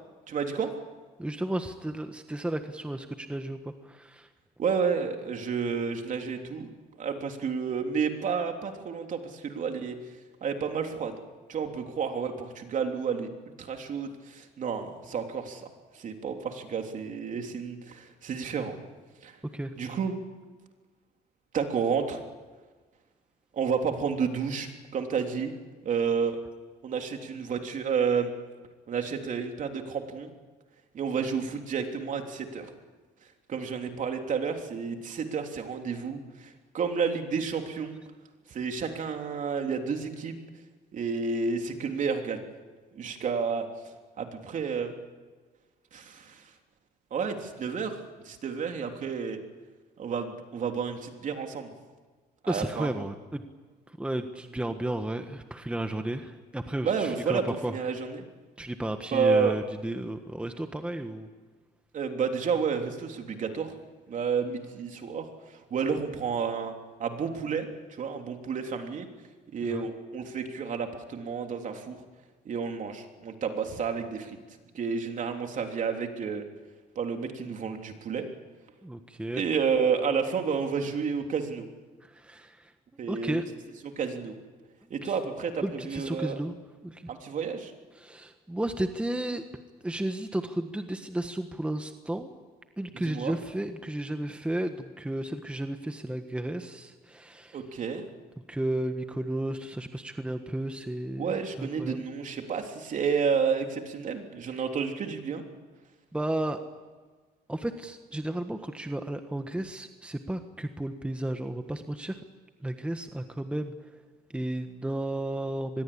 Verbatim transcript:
Tu m'as dit quoi? Justement, c'était c'était ça la question, est-ce que tu nageais ou pas? Ouais, ouais, je, je nageais et tout. Ah, Parce que, mais pas, pas trop longtemps, parce que l'eau, elle est, elle est pas mal froide. Tu vois, on peut croire, ouais, Portugal, l'eau, elle est ultra chaude. Non, c'est encore ça. C'est pas au Portugal, c'est, c'est, c'est différent. Ok. Du coup, tac, on rentre. On va pas prendre de douche, comme tu as dit. Euh, on achète une voiture, euh, on achète une paire de crampons et on va jouer au foot directement à dix-sept heures. Comme j'en ai parlé tout à l'heure, c'est dix-sept heures, c'est rendez-vous. Comme la Ligue des Champions, c'est chacun, il y a deux équipes et c'est que le meilleur gagne. Jusqu'à à peu près, euh, ouais, dix-neuf heures, dix-neuf heures et après on va, on va boire une petite bière ensemble Ah, à la c'est fin. incroyable, ouais. Ouais, une petite bière bien, ouais, pour finir la journée. Et après, tu Ouais, dis voilà, par pour finir la quoi? journée. Tu dis par un petit euh, Euh, dîner au, au resto, pareil, ou... Euh, bah déjà, ouais, resto, c'est obligatoire. Euh, midi, soir. Ou alors on prend un, un bon poulet, tu vois, un bon poulet fermier, et Ouais. on, on le fait cuire à l'appartement dans un four, et on le mange. On tabasse ça avec des frites, qui est généralement servi avec euh, par le mec qui nous vend du poulet. Ok. Et euh, à la fin, bah, on va jouer au casino. Et Ok. une petite session casino. Et toi, à peu près, t'as Bonne prévu petite session euh, casino. Ok. un petit voyage? Moi, cet été, j'hésite entre deux destinations pour l'instant. Une que j'ai déjà Dis-moi. fait, une que j'ai jamais fait. Donc, euh, celle que j'ai jamais fait, c'est la Grèce. Ok. Donc, euh, Mykonos, tout ça, je sais pas si tu connais un peu, c'est Ouais, je c'est connais de incroyable. nom. Je sais pas si c'est euh, exceptionnel. J'en ai entendu que du bien. Bah, en fait, généralement, quand tu vas à la- en Grèce, c'est pas que pour le paysage, hein, on va pas se mentir. La Grèce a quand même énormément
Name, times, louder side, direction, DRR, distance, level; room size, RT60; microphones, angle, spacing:
voice 1, 0.3-0.7 4.6-6.7 7.0-10.0 10.4-11.2 11.5-13.3 13.6-15.7 15.9-18.8 19.2-19.4 19.8-20.2 21.5-22.2 23.5-25.5 25.9-26.4 26.8-28.3 28.9-30.3 30.9-32.7 33.5-38.0 38.5-40.4 40.9-42.4 42.9-43.7 44.2-44.9 45.9-46.4 47.1-49.4 50.0-51.7 52.4-52.9 56.8-57.4 57.7-58.2 59.1-59.6 61.9-63.7 64.1-66.7 67.0-67.7 68.0-69.1 69.5-72.0 72.5-74.4 74.7-76.4 77.0-78.3 79.3-81.7 83.0-83.4 83.8-84.4 84.9-86.4 87.1-87.7 93.0-93.3 97.5-98.0 101.2-105.4, right 6 dB, 50° right, 4 dB, 3.4 m, -30 dB
voice 2, 1.2-4.3 19.5-19.7 52.5-53.4 53.9-58.0 58.6-61.3 69.6-69.8 78.8-79.4 82.0-82.7 83.1-83.4 85.0-85.2 85.6-86.5 86.8-87.1 87.9-89.4 89.8-92.3 92.8-97.6 98.5-102.0 106.1-106.6 107.5-112.2 112.6-113.9 114.3-115.8, right 1 dB, 5° right, 7 dB, 1.4 m, -33 dB
25.0 x 21.0 x 8.7 m, 1.4 s
cardioid pair, 110°, 17 cm